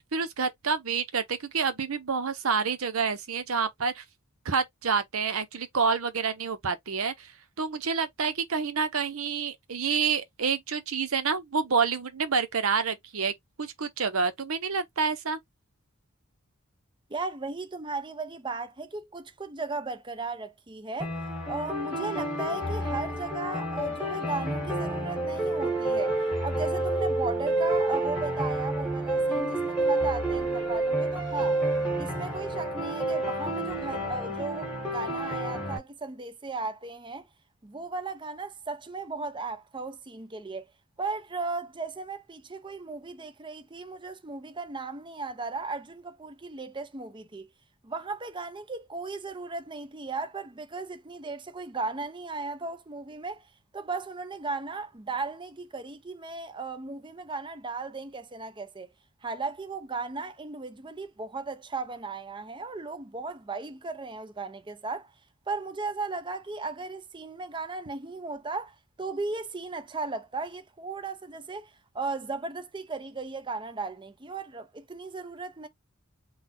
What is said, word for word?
फिर उस खत का वेट करते हैं, क्योंकि अभी भी बहुत सारी जगह ऐसी हैं जहां पर खत जाते हैं, एक्चुअली कॉल वगैरह नहीं हो पाती है। तो मुझे लगता है कि कहीं ना कहीं ये एक जो चीज है ना वो बॉलीवुड ने बरकरार रखी है कुछ कुछ जगह। तुम्हें नहीं लगता ऐसा? यार वही तुम्हारी वाली बात है कि कुछ कुछ जगह बरकरार रखी है। और मुझे लगता है कि हर जगह अ, जो है गानों की जरूरत नहीं होती है। अब जैसे तुमने बॉर्डर का अ, वो बताया, वो वाला सीन जिसमें खत आते हैं घर वालों के, तो हाँ, इसमें कोई शक नहीं है कि वहां पे जो घर अ, जो गाना आया था कि संदेशे आते हैं, वो वाला गाना सच में बहुत एप्ट था उस सीन के लिए। पर अ, जैसे मैं पीछे कोई मूवी देख रही थी, मुझे उस मूवी का नाम नहीं याद आ रहा, अर्जुन कपूर की लेटेस्ट मूवी थी, वहां पे गाने की कोई जरूरत नहीं थी यार, पर बिकॉज इतनी देर से कोई गाना नहीं आया था उस मूवी में, तो बस उन्होंने गाना डालने की करी कि मैं मूवी में गाना डाल दें कैसे ना कैसे। हालांकि वो गाना इंडिविजुअली बहुत अच्छा बनाया है और लोग बहुत वाइब कर रहे हैं उस गाने के साथ। पर मुझे ऐसा लगा कि अगर इस सीन में गाना नहीं होता तो भी ये सीन अच्छा लगता। ये थोड़ा सा जैसे अ, जबरदस्ती करी गई है गाना डालने की, और इतनी जरूरत नहीं।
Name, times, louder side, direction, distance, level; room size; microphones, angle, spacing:
voice 1, 0.0-4.0 4.4-7.3 7.6-13.3 13.6-15.4, right 5 dB, 75° right, 0.8 m, -28 dB
voice 2, 17.1-21.2 21.5-26.2 26.4-31.6 32.0-37.3 37.6-40.7 41.0-47.5 47.8-53.5 53.7-58.9 59.2-65.1 65.5-75.7, right 3 dB, 20° right, 0.6 m, -36 dB
sound 1, 21.0-35.8, right 1 dB, 5° right, 1.8 m, -29 dB
4.0 x 2.3 x 4.2 m
head